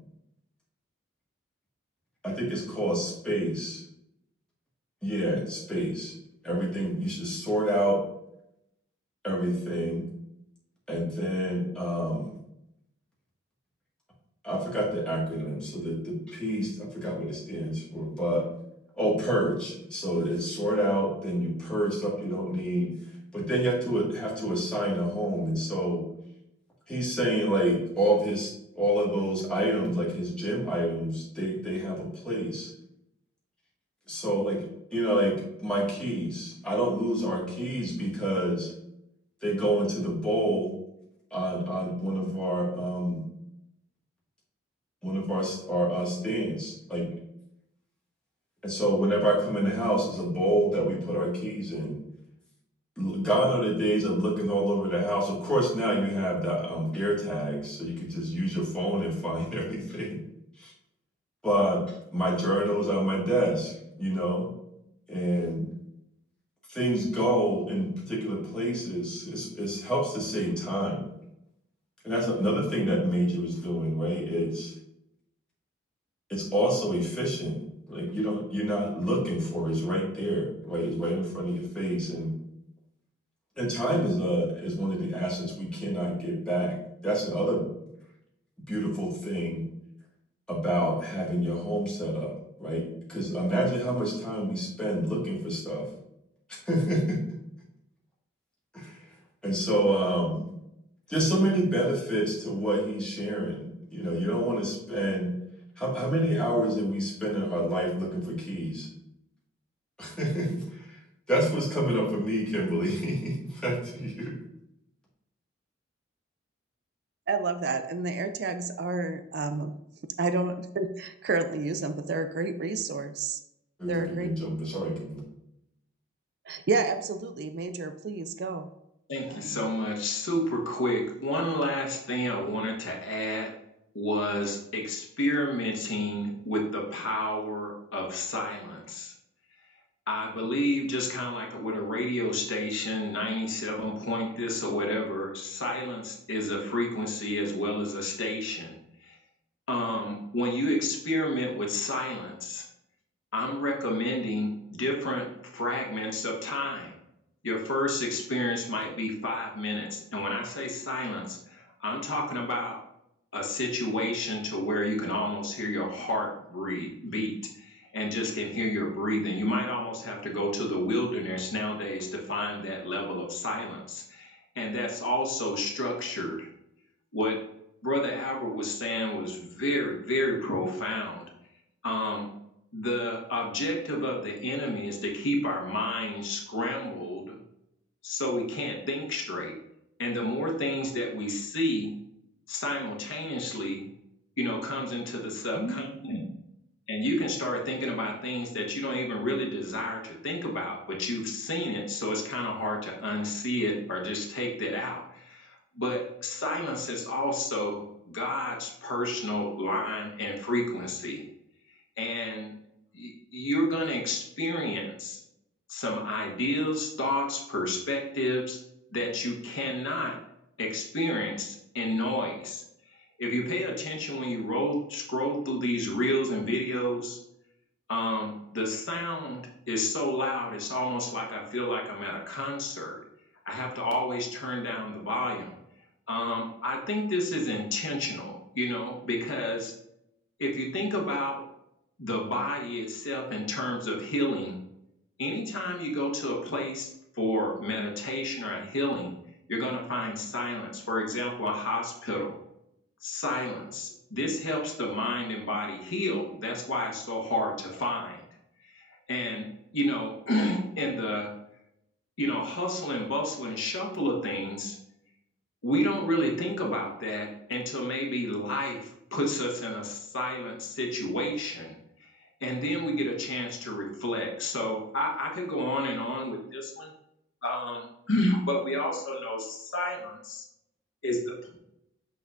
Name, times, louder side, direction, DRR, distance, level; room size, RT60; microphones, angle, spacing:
voice 1, 2.2-3.8 5.0-6.1 6.4-8.0 9.2-10.1 10.9-12.3 14.4-18.4 19.0-22.9 23.3-26.0 26.9-28.5 28.8-32.7 34.1-38.7 39.4-40.7 41.3-43.2 45.0-47.1 48.6-52.0 53.0-60.2 60.6-60.7 61.4-63.7 64.0-64.5 65.1-65.7 66.7-71.1 72.0-74.7 76.3-77.6 77.9-82.3 83.6-86.8 87.0-87.7 88.7-89.6 90.5-92.3 92.6-95.9 96.7-97.2 98.7-99.0 99.4-100.5 101.1-105.3 105.8-108.9 110.0-111.0 111.3-114.3 123.8-125.2, right 1 dB, 5° left, -6 dB, 1.9 m, -28 dB
voice 2, 117.3-119.7 120.2-123.4 123.9-124.6 126.5-128.7 129.3-129.5, right 3 dB, 55° right, 9 dB, 0.4 m, -30 dB
voice 3, 129.1-133.5 133.9-139.1 140.1-149.2 149.7-152.7 153.3-157.0 157.4-162.8 163.3-176.5 177.1-177.5 177.8-181.3 181.8-182.3 182.7-187.4 188.0-189.6 190.0-191.9 192.5-193.9 194.4-196.3 196.9-211.2 212.0-212.6 212.9-215.2 215.7-218.6 218.9-220.2 220.6-222.6 223.2-227.2 227.9-233.0 233.4-235.5 236.1-239.7 240.4-241.5 242.0-244.6 245.2-246.9 247.1-249.2 249.5-252.4 253.0-258.2 258.6-261.3 262.2-264.8 265.6-276.9 277.4-280.4 281.0-281.6, left 1 dB, 80° left, 1 dB, 1.3 m, -31 dB
6.3 x 5.7 x 2.6 m, 0.79 s
head